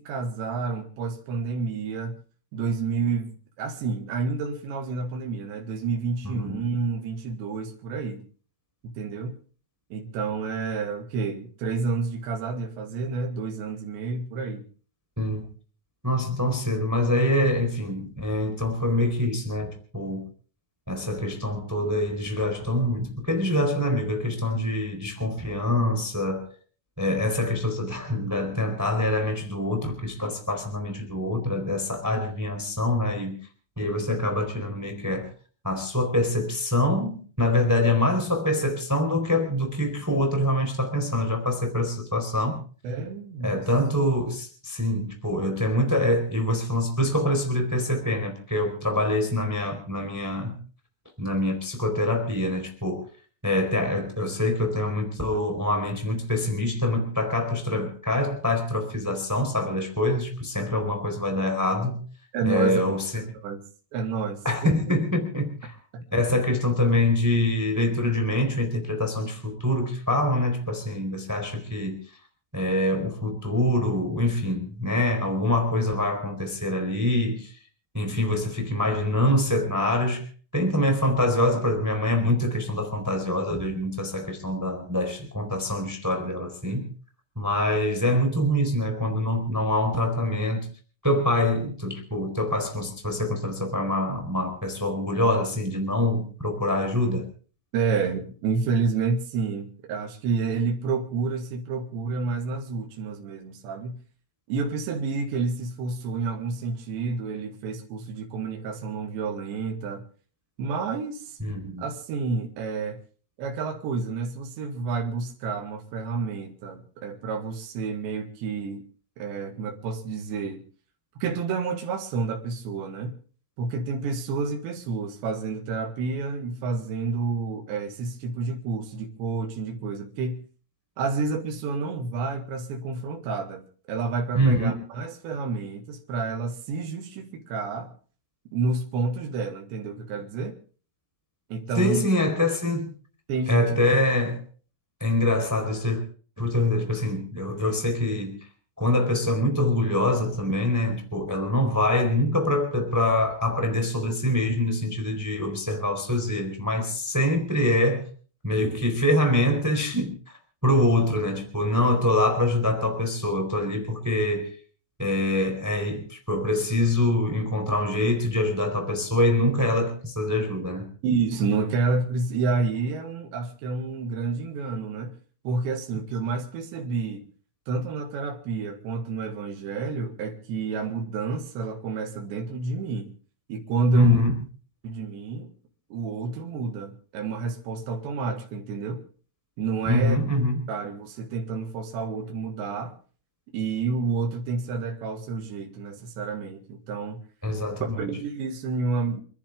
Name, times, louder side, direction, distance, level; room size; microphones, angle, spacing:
voice 1, 0.0-2.2 2.5-8.3 8.8-9.4 9.9-14.7 42.8-43.7 62.3-62.8 63.4-63.6 63.9-64.7 65.9-66.1 97.7-104.0 104.5-110.0 110.6-111.4 111.8-113.0 113.4-118.8 119.2-120.6 121.2-123.2 123.6-130.5 131.0-137.9 138.5-140.6 141.5-142.0 143.3-143.7 171.0-175.2 175.4-177.3 177.7-183.1 183.5-184.2 184.8-185.5 185.9-189.0 189.6-190.2 190.7-193.0 193.5-197.2 197.8-199.2, right 4 dB, 80° right, 4.2 m, -29 dB
voice 2, 6.2-6.6 15.2-15.5 16.0-20.2 20.9-26.5 27.0-33.4 33.8-35.3 35.6-42.6 43.4-50.6 51.2-53.1 53.4-62.0 62.4-63.2 64.4-65.7 66.1-72.0 72.5-77.6 77.9-80.3 80.5-86.9 87.4-90.7 91.0-97.3 111.4-111.8 134.3-134.7 141.8-142.9 143.5-144.4 145.0-146.0 146.4-148.4 148.8-158.1 158.4-164.6 165.0-170.9 183.9-184.3 189.9-190.6 197.4-198.1, left 1 dB, 5° right, 3.7 m, -25 dB
29.5 x 10.5 x 3.6 m
omnidirectional pair, 5.0 m